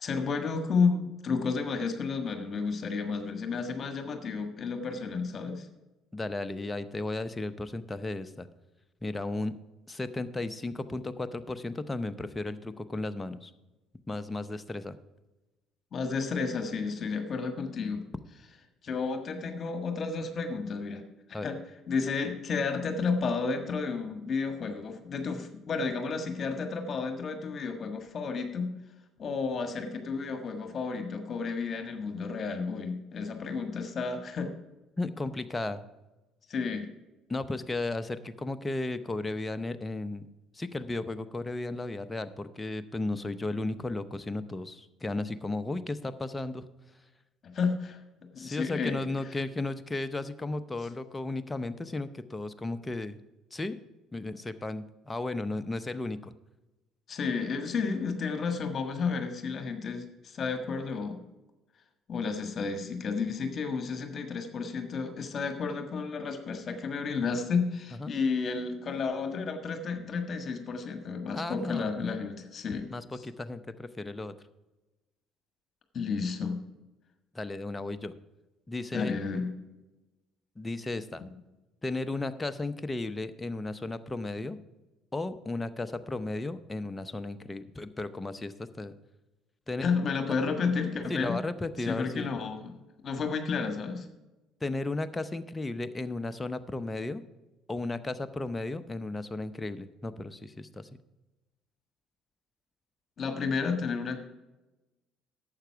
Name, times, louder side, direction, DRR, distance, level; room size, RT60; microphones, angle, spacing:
voice 1, 0.0-5.7 15.9-18.0 18.8-21.0 21.4-21.6 21.9-28.7 29.2-34.5 36.5-36.9 47.5-48.0 48.3-49.0 57.1-61.2 62.1-72.9 75.9-76.6 78.9-79.5 89.8-91.4 91.9-92.7 93.0-94.1 103.2-104.2, left 5 dB, 45° left, 6 dB, 1.5 m, -31 dB
voice 2, 6.1-8.5 9.0-9.5 9.9-13.5 14.1-15.0 21.3-21.5 35.0-35.8 37.3-40.3 40.5-46.7 48.4-53.2 53.5-53.8 54.1-56.3 68.0-68.1 71.3-72.1 72.9-74.3 77.3-78.1 78.7-79.1 80.6-81.2 81.8-84.6 85.1-88.9 89.7-89.8 90.3-90.4 91.1-92.3 94.6-97.2 97.7-100.9, left 2 dB, 20° left, 11 dB, 0.8 m, -34 dB
11.5 x 7.9 x 4.6 m, 1.1 s
hypercardioid pair, 55°, 0 cm